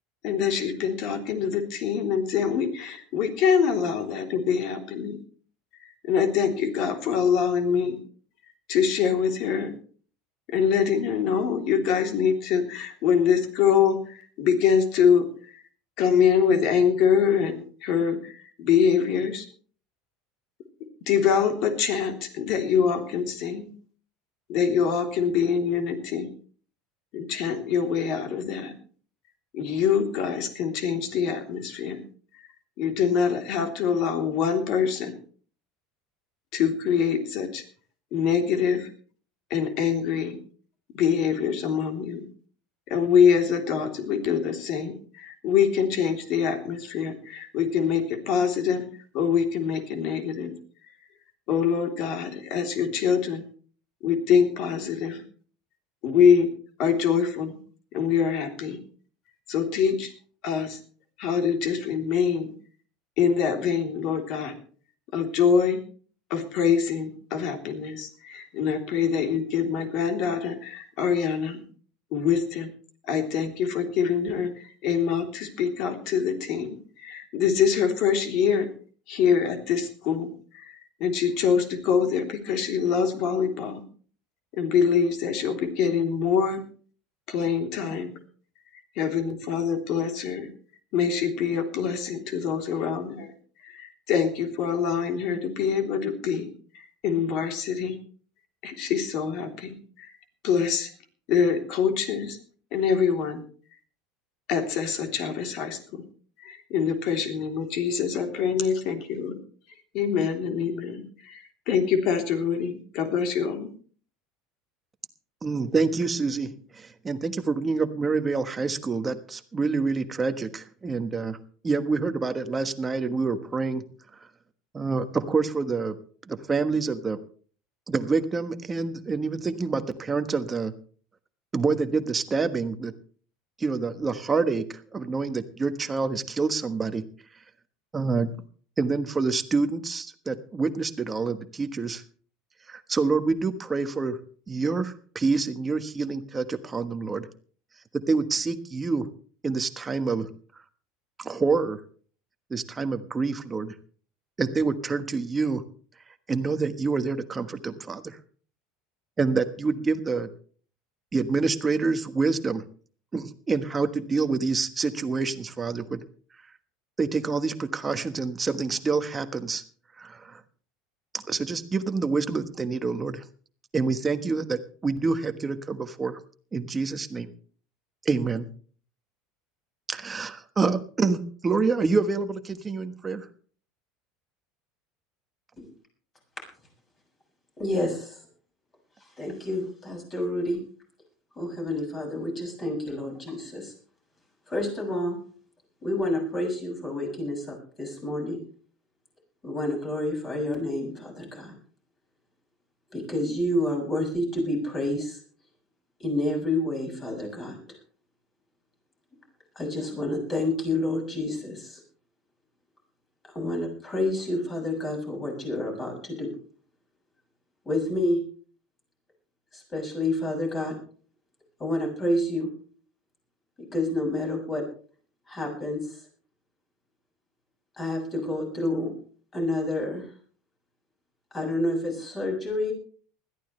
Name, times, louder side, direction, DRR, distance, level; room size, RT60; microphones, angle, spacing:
voice 1, 0.2-5.2 5.8-8.0 8.7-9.7 10.5-15.3 15.5-15.6 16.0-19.4 21.1-23.7 24.5-26.3 27.1-28.7 29.5-32.0 32.8-35.1 36.5-37.6 38.1-38.9 39.5-40.4 40.9-42.3 42.9-48.8 49.1-50.5 51.5-53.4 54.0-55.2 56.0-56.5 56.8-57.6 57.9-58.8 59.5-60.1 60.4-60.8 61.2-62.5 63.2-64.5 65.1-65.8 66.3-71.6 72.1-72.7 73.1-78.7 79.1-83.8 84.5-86.6 87.3-88.1 88.9-90.5 90.9-93.3 93.6-96.5 96.7-98.0 98.6-100.1 100.4-100.9 101.3-102.4 102.7-103.4 104.5-106.0 106.4-109.4 109.9-113.7, left 7 dB, 50° left, 5 dB, 3.4 m, -24 dB
voice 2, 115.4-121.4 121.6-123.8 124.7-126.0 126.3-127.2 127.9-130.7 131.5-132.9 133.6-137.0 137.9-138.3 138.8-142.0 142.7-144.2 144.5-147.3 147.9-149.1 149.4-150.3 151.2-151.8 152.5-153.7 154.4-155.6 156.3-158.2 159.2-160.3 161.1-162.6 163.1-166.0 167.0-169.6 170.0-170.4 171.3-173.2 173.7-176.2 176.5-177.3 178.0-178.5 179.9-183.2, right 4 dB, 15° right, 9 dB, 1.3 m, -27 dB
voice 3, 187.6-188.2 189.2-190.6 191.3-193.7 194.5-195.2 195.8-198.4 199.4-201.5 202.9-205.2 206.0-207.6 209.5-211.8 213.3-216.3 217.6-218.2 219.5-220.7 221.6-222.5 223.6-224.6 225.3-225.8 227.8-228.9 229.3-230.1 231.3-232.7, left 1 dB, 20° left, 1 dB, 6.8 m, -29 dB
20.5 x 14.0 x 3.3 m, 0.44 s
cardioid pair, 160°, 0 cm